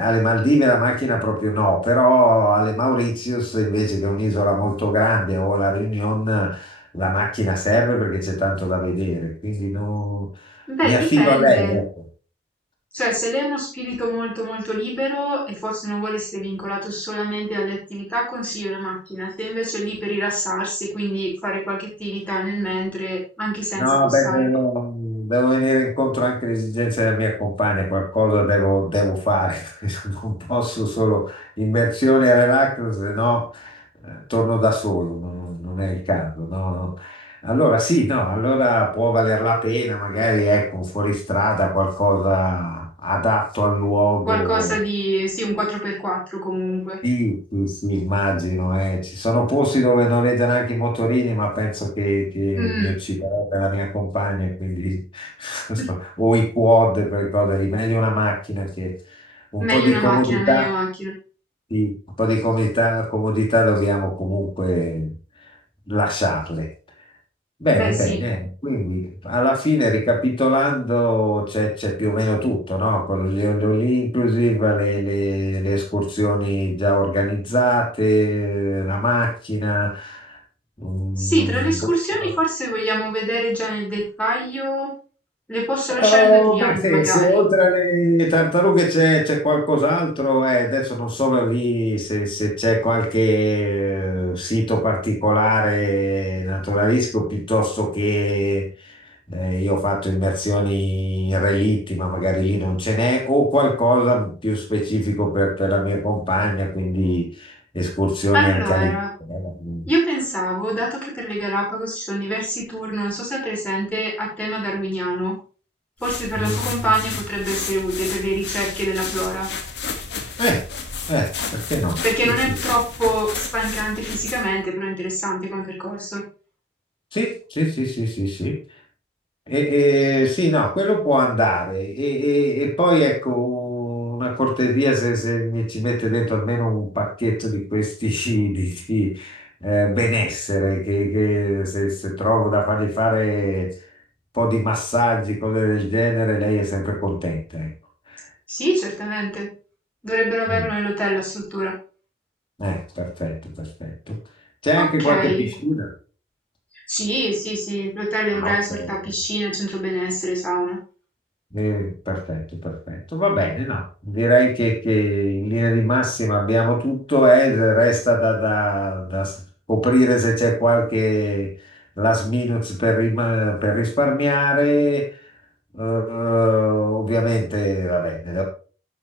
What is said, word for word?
Alle Maldive la macchina proprio no, però alle Mauritius invece che è un'isola molto grande o alla Réunion la macchina serve perché c'è tanto da vedere, quindi no- mi Beh, affido a lei, dipende. ecco. Cioè, se lei ha uno spirito molto molto libero e forse non vuole essere vincolato solamente alle attività, consiglio la macchina. Se invece è lì per rilassarsi, quindi fare qualche attività nel mentre, anche senza No, beh, fissare. devo, devo venire incontro anche alle esigenze della mia compagna, qualcosa devo, devo fare, non posso solo immersione e relax, se no eh, torno da solo, non, non è il caso, no, no. Allora sì, no, allora può valer la pena, magari ecco, un fuoristrada, qualcosa adatto al Qualcosa luogo. di, sì, un quattro per quattro comunque. Sì, sì, sì, immagino, eh. Ci sono posti dove noleggiano anche i motorini, ma penso che, che mi Mm. ucciderebbe la mia compagna, quindi o i quad, quelle cose lì. Meglio una macchina che un po' Meglio di una macchina, meglio una comodità, macchina. sì, un po' di comodità, comodità dobbiamo comunque lasciarle. Beh, Bene, sì. bene, quindi alla fine ricapitolando c'è c'è più o meno tutto, no? Con gli all inclusive, le, le- le escursioni già organizzate, la macchina. Sì, tra le mm, escursioni forse vogliamo vedere già nel dettaglio. Le posso lasciare da Oh, beh, Triant se, se magari. oltre alle tartarughe c'è c'è qualcos'altro, eh, adesso non so lì se, se c'è qualche eh, sito particolare naturalistico piuttosto che eh, io ho fatto immersioni in relitti, ma magari lì non ce n'è, o qualcosa più specifico per, per la mia compagna, quindi escursioni anche alle... Allora, io pensavo, dato che per le Galapagos ci sono diversi tour, non so se è presente, a tema darwiniano, forse per la sua compagna potrebbe essere utile per le ricerche della flora, Eh, eh, perché no? perché Sì, non è sì. troppo stancante fisicamente, però è interessante come percorso. Sì, sì, sì, sì, sì, sì. E, e- sì, no, quello può andare. E, e- e poi ecco, una cortesia se, se mi ci mette dentro almeno un pacchetto di questi di, di, eh, benessere, che, che se, se trovo da fargli fare un po' di massaggi, cose del genere, lei è sempre contenta, ecco. Sì, certamente. Dovrebbero averlo Mm. nell'hotel la struttura. Eh, perfetto, perfetto. C'è anche Ok. qualche piscina? Sì, sì, sì, l'hotel è un Ah, ok. resort a piscina, centro benessere, sauna. Eh, perfetto, perfetto. Va bene, no. Direi che, che in linea di massima abbiamo tutto e resta da, da- da scoprire se c'è qualche last minute per, rim- per risparmiare. Eh, eh, ovviamente, vabbè,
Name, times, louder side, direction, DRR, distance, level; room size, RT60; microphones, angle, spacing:
voice 1, 0.0-11.8 23.8-44.8 47.0-52.9 53.2-55.8 56.2-59.2 59.5-60.7 61.7-65.1 65.9-66.7 67.6-80.3 80.8-81.9 82.2-82.3 86.0-99.0 99.3-109.0 109.3-109.9 116.3-116.7 120.4-120.6 121.1-122.0 127.1-128.6 129.5-143.7 144.3-147.7 148.1-148.2 150.5-150.7 152.6-154.2 154.6-155.9 158.3-158.9 161.5-169.4 169.7-175.1 175.7-178.4, equal, 30° left, 2 dB, 3.7 m, -21 dB
voice 2, 10.7-11.8 12.9-24.5 44.3-47.0 52.5-52.9 55.8-55.9 59.6-61.1 67.7-68.2 81.2-84.9 85.5-87.4 108.3-109.1 109.9-115.3 116.0-119.5 122.0-126.2 148.5-149.5 150.0-151.7 154.8-155.5 156.9-160.8, equal, 10° left, -3 dB, 6.2 m, -24 dB
sound 1, 116.0-124.6, left 5 dB, 85° left, 2.3 m, -31 dB
12.0 x 10.5 x 3.4 m, 0.36 s
head